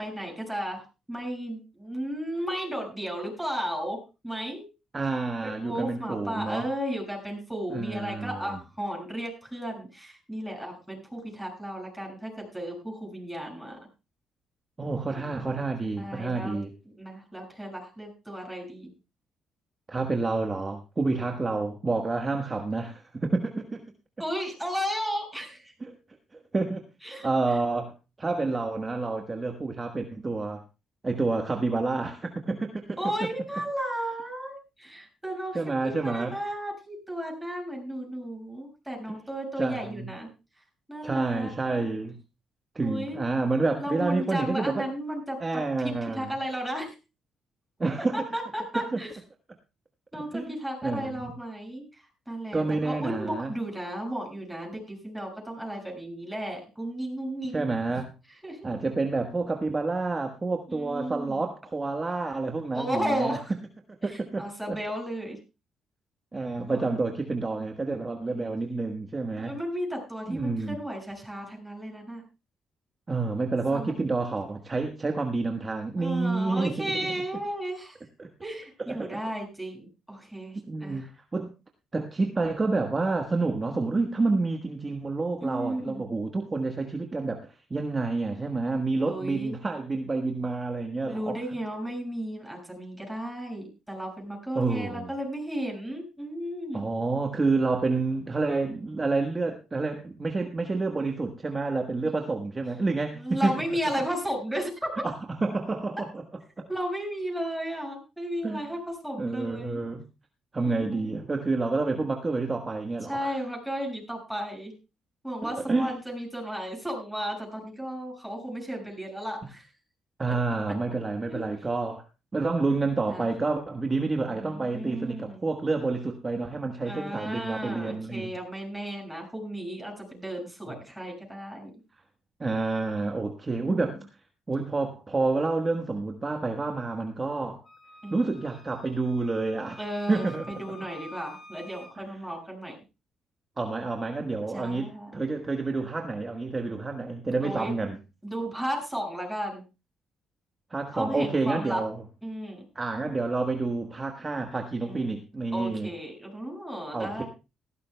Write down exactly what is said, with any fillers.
ไปไหนก็จะไม่ไม่โดดเดี่ยวหรือเปล่าไหมอ่าเป็นอยู่กันวูฟเป็นหมาฝูงป่าเอเนาะออยู่กันเป็นฝูงเมีอะไรก็อ่ะออหอนเรียกเพื่อนนี่แหละอ่ะเป็นผู้พิทักษ์เราละกันถ้าเกิดเจอผู้คุมวิญญาณมาโอ้เข้าท่าเข้าท่าดีได้เข้าท่าแล้วดีนะแล้วเธอละเลือกตัวอะไรดีถ้าเป็นเราเหรอผู้พิทักษ์เราบอกแล้วห้ามขำนะ อุ้ยอะไรอ่ะ เอ่อถ้าเป็นเรานะเราจะเลือกผู้พิทักษ์เป็นตัวไอตัวคาปิบาร่า โอ้ยน่ารักแต่น้องใช่ไหมคาปิใช่ไหมบาร่าที่ตัวหน้าเหมือนหนูหนูแต่น้องตัวตัวใช่ใหญ่อยู่นะน่าใช่รักใช่ถึงอุ้ยอ่ามันแบบเวลาละมุนมีคนเห็นก็จังแล้วอันจะแบบว่านั้นมันจะแอปพิพิทักษ์อะไรเราได้ น้องจะพิทักษ์เออะไรเราไหมอนั่นแหละก็แต่ก็อุ้ยไม่แน่นะเหมาะอยู่นะเหมาะอยู่นะเด็กกริฟฟินดอร์ก็ต้องอะไรแบบอย่างนี้แหละกุ้งงิ้งกุ้งงิ้งใช่ไหมอาจจะเป็นแบบพวกคาปิบาร่าพวกอืตัวสล็อตมโคอาล่าอะไรพวกโอ้นั้นอย่างโหเงี้ย เอาซะเบลเลย เอ่อประจำตัวคิดเป็นดองไงก็จะแบบเบลๆนิดนึงใช่ไหมเอ้ยมันมีแต่ตัวที่มันอืมเคลื่อนไหวช้าๆทั้งนั้นเลยนะน่ะเออไม่เป็นไรเพราะว่าคิดสมเป็นดอร์เขาใช้ใช้ความดีนำทางเออนี่ โอเคอยู่ได้จริงโอเคอืมอ่ะว่าแต่คิดไปก็แบบว่าสนุกเนาะสมมติเฮ้ยถ้ามันมีจริงๆบนโลกอืเราอ่ะเราบอกโหมทุกคนจะใช้ชีวิตกันแบบยังไงอ่ะใช่ไหมมีรถโอ้ยบินได้บินไปบินมาอะไรอย่างเงี้ยเหรอรู้ได้ไงว่าไม่มีอาจจะมีก็ได้แต่เราเป็นมักเกิลเอไงเราก็เลยอ ไม่เห็นอืมอ๋อคือเราเป็นอะไรอะไรเลือดอะไรไม่ใช่ไม่ใช่เลือดบริสุทธิ์ใช่ไหมเราเป็นเลือดผสมใช่ไหมหรือไง เราไม่มีอะไรผสมด้วย เราไม่มีเลยอ่ะไม่มีอะไรให้ผสมเออเลยเอออืทำไงม ดีอะก็คือเราก็ต้องเป็นผู้มักเกอร์ไปที่ต่อไปเงี้ยเหรอใช่แล้วก็อย่างนี้ต่อไปหวังว่าสักวันจะมีจดหมายส่งมาแต่ตอนนี้ก็เขาก็คงไม่เชิญไปเรียนแล้วล่ะ อ่าไม่เป็นไรไม่เป็นไรก็ไม่ต้องลุ้นกันต่อไปก็นะวิดีไม่ดีเผื่ออาจจะอืต้องไปตีสนิทกับพวกมเลือดบริสุทธิ์ไปเนาะให้มันใช้อ่าเส้นสายดึงเราไปเรีโอเคยนอะไรอย่างเงี้ยยังไม่แน่นะพรุ่งนี้อาจจะไปเดินสวนใครก็ได้อ่าโอเคอุ้ยแบบโอ้ยพอพอเล่าเรื่องสมมุติว่าไปว่ามามันก็อืรู้สึกอยากกมลับไปดูเลยอ่ะ เออไปดูหน่อยดีกว่าแล้วเดี๋ยวค่อยมาเมากันใหม่ เอาไหมเอาไหมงั้นเดี๋ยวจ้าเอางี้เธอจะเธอจะไปดูภาคไหนเอางี้เธอไปดูภาคไหนจะได้โอ้ยไม่ซ้ำกันดูภาคสองละกันภาคสองโอเคห้องแห่งควางั้นเดี๋ยวมลับอืมอ่างั้นเดี๋ยวเราไปดูภาคห้าภาคีนกฟีนิกซ์นี่โอเคอ๋อได้โอเค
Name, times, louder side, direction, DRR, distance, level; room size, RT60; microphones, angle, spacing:
voice 1, 0.0-4.7 5.4-13.8 16.0-16.6 16.8-18.9 24.2-25.7 27.0-27.3 33.0-40.3 40.9-41.9 42.8-43.2 43.8-46.9 48.1-49.1 50.1-51.8 52.3-57.7 58.4-58.6 60.7-61.5 62.7-63.5 64.4-65.4 66.7-67.0 68.1-68.7 69.4-72.2 73.7-73.9 76.0-78.0 78.4-81.1 85.4-86.1 89.0-89.5 91.0-96.9 103.2-105.0 106.7-109.8 110.6-111.2 113.1-114.7 115.2-119.7 121.3-121.4 123.1-123.3 124.2-125.5 126.8-131.7 133.5-133.9 138.0-138.3 139.8-142.8 144.5-145.1 147.4-147.7 148.2-149.6 150.9-151.8 152.2-152.6 154.8-155.2 155.5-157.2, equal, ahead, 0 dB, 6.8 m, -34 dB
voice 2, 4.9-6.7 7.7-8.5 14.8-16.7 19.9-23.8 25.8-25.9 26.5-26.8 27.2-30.6 31.0-32.8 35.5-36.4 39.1-39.2 39.6-40.1 41.0-42.2 42.7-44.9 45.4-46.3 47.8-48.2 48.9-49.0 50.1-50.4 50.8-51.3 52.5-53.5 57.5-58.1 58.6-63.4 64.0-64.8 66.3-69.6 70.3-70.8 73.1-77.1 78.2-78.3 78.9-79.2 80.7-81.5 81.9-91.4 94.5-95.1 96.7-103.6 105.0-106.2 108.4-108.7 109.2-110.0 110.5-113.4 115.4-115.9 120.2-122.0 122.3-128.3 130.7-130.8 132.4-134.0 134.5-137.6 138.1-139.8 140.1-140.5 142.0-142.1 143.6-148.0 150.7-152.0 152.7-155.9 156.9-157.2, right 3 dB, 25° right, 4 dB, 1.3 m, -29 dB
Wind instrument woodwind instrument, 137.6-142.0, left 2 dB, 30° left, 2.1 m, -48 dB
18.0 x 15.5 x 2.3 m, 0.29 s
cardioid pair, 90°, 0 cm